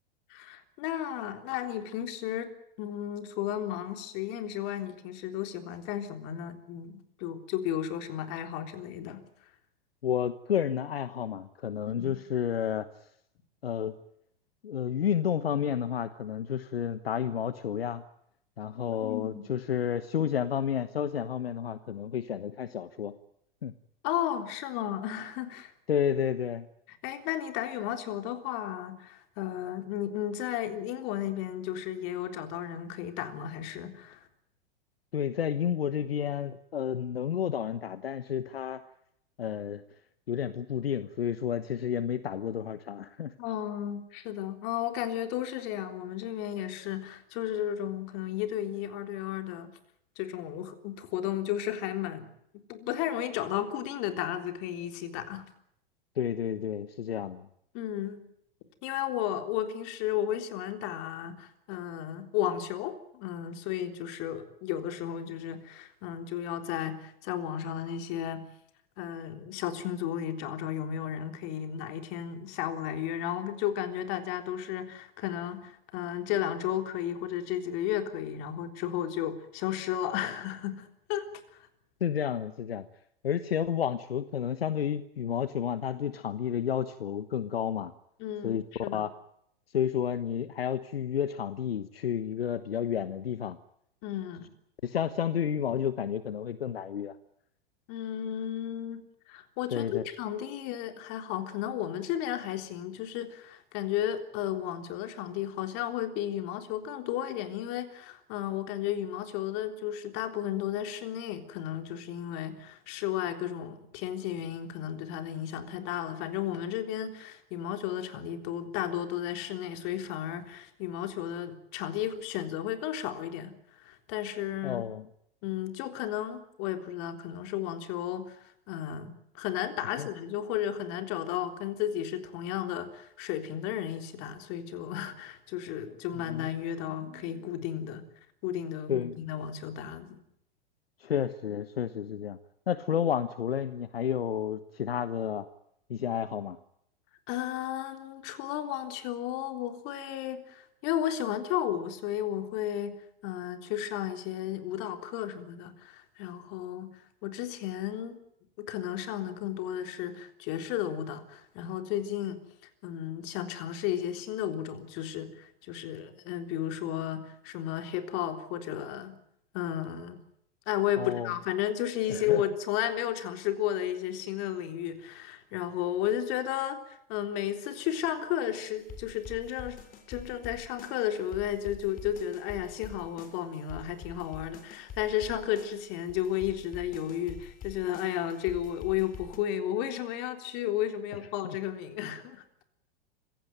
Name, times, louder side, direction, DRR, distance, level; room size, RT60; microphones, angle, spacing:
voice 1, 0.3-9.2 11.9-12.2 18.9-19.5 24.0-25.7 26.9-34.2 43.4-49.7 50.2-52.3 52.5-55.5 57.7-58.2 58.8-68.5 69.0-81.3 88.2-89.1 94.0-94.5 97.9-99.0 99.3-124.9 125.4-128.4 128.7-138.1 138.4-140.2 147.3-156.9 157.2-158.2 158.6-162.4 162.8-169.2 169.5-170.2 170.7-179.8 180.1-192.4, left 11 dB, 45° left, 7 dB, 3.7 m, -33 dB
voice 2, 10.0-12.9 13.6-14.0 14.6-18.0 18.6-23.1 23.6-23.7 25.9-26.7 35.1-38.8 39.4-39.8 40.3-43.3 56.2-57.5 82.0-82.8 83.2-87.9 88.4-88.6 88.9-89.1 89.7-93.6 94.8-97.1 99.7-100.0 124.6-125.0 130.0-130.1 136.3-136.5 136.9-137.0 138.9-139.2 141.0-142.4 142.7-145.5 145.9-146.6 171.0-171.3 172.1-172.4 191.4-191.6, left 9 dB, 80° left, 13 dB, 1.2 m, -31 dB
sound 1, 178.8-189.4, left 6 dB, 30° left, 3.8 m, -47 dB
26.0 x 16.5 x 9.3 m, 0.75 s
hypercardioid pair, 110°, 29 cm